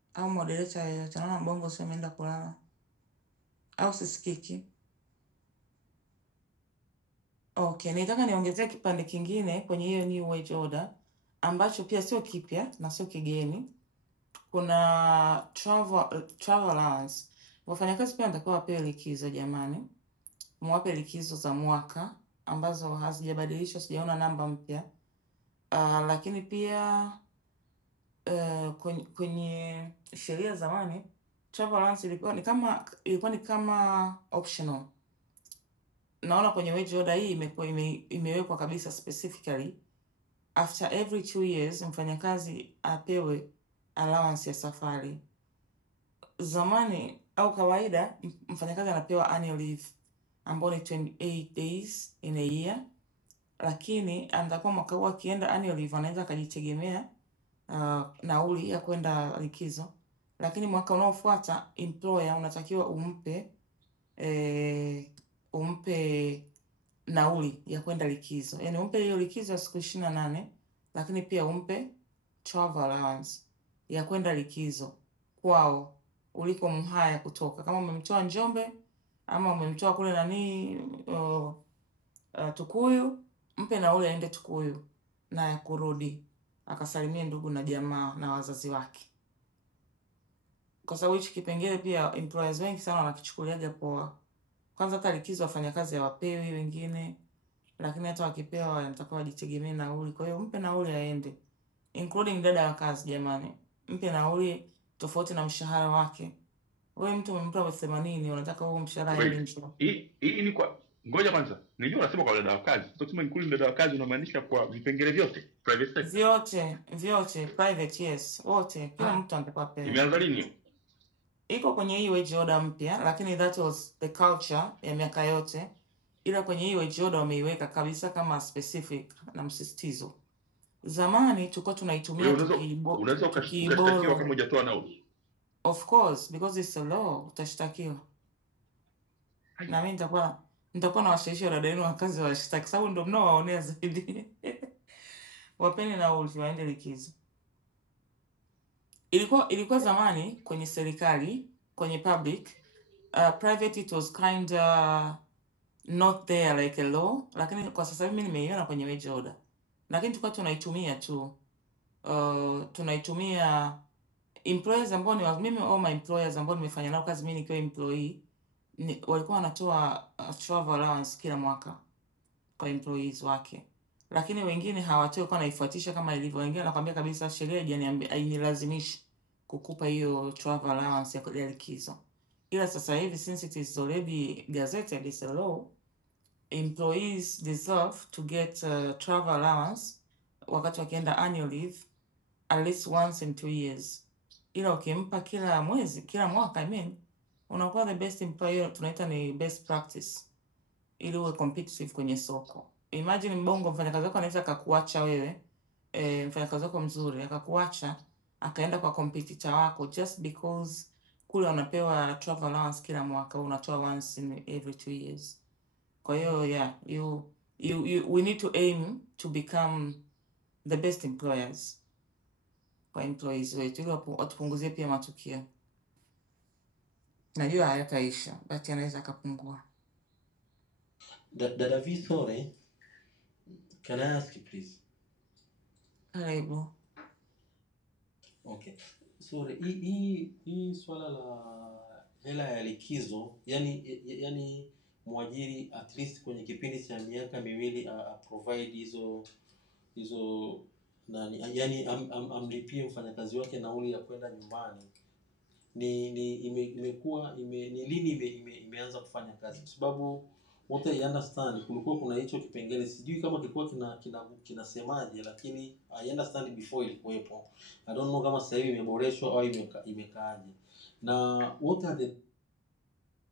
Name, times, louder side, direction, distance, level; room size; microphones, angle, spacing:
voice 1, 0.1-2.5 3.8-4.6 7.6-10.9 11.4-13.7 14.5-17.2 17.7-19.9 20.6-22.1 22.5-24.9 25.7-27.2 28.3-31.1 31.5-34.9 36.2-39.7 40.6-43.4 44.0-45.2 46.4-49.9 50.5-52.9 53.6-57.1 57.7-59.9 60.4-63.5 64.2-65.1 65.5-66.4 67.1-70.5 70.9-71.9 72.5-73.4 73.9-74.9 75.4-75.9 76.3-78.7 79.3-81.6 82.3-83.2 83.6-84.8 85.3-86.2 86.7-89.0 90.9-94.1 94.8-97.1 97.8-101.4 101.9-103.5 103.9-104.6 105.0-106.3 107.0-109.5 116.0-120.0 121.5-125.7 126.3-130.1 130.8-133.0 133.5-134.2 135.6-138.0 139.7-140.4 140.7-147.1 149.1-151.4 151.8-152.4 153.1-155.2 155.9-159.3 159.9-161.3 162.0-163.8 164.4-168.1 168.8-171.8 172.6-173.6 174.1-179.0 179.5-182.0 182.5-185.7 186.5-189.9 190.5-191.7 192.5-194.0 194.5-196.9 197.5-200.2 201.0-202.6 202.9-205.4 205.9-208.0 208.4-210.8 211.3-215.3 216.0-217.2 217.6-220.0 220.7-221.7 222.9-225.4 227.3-229.6 236.1-236.7, right 4 dB, 50° right, 0.7 m, -30 dB
voice 2, 109.1-109.4 109.8-110.7 111.0-116.0 119.0-119.2 119.8-120.5 132.2-132.7 133.0-135.0 139.6-139.8, right 4 dB, 90° right, 0.7 m, -28 dB
voice 3, 231.0-232.5 233.5-233.6 233.8-234.7 237.0-237.1 238.4-238.9 239.2-244.6 245.1-249.2 250.0-250.6 251.1-254.9 255.7-260.2 260.7-272.1, left 2 dB, 65° left, 2.0 m, -35 dB
6.6 x 3.5 x 4.4 m
head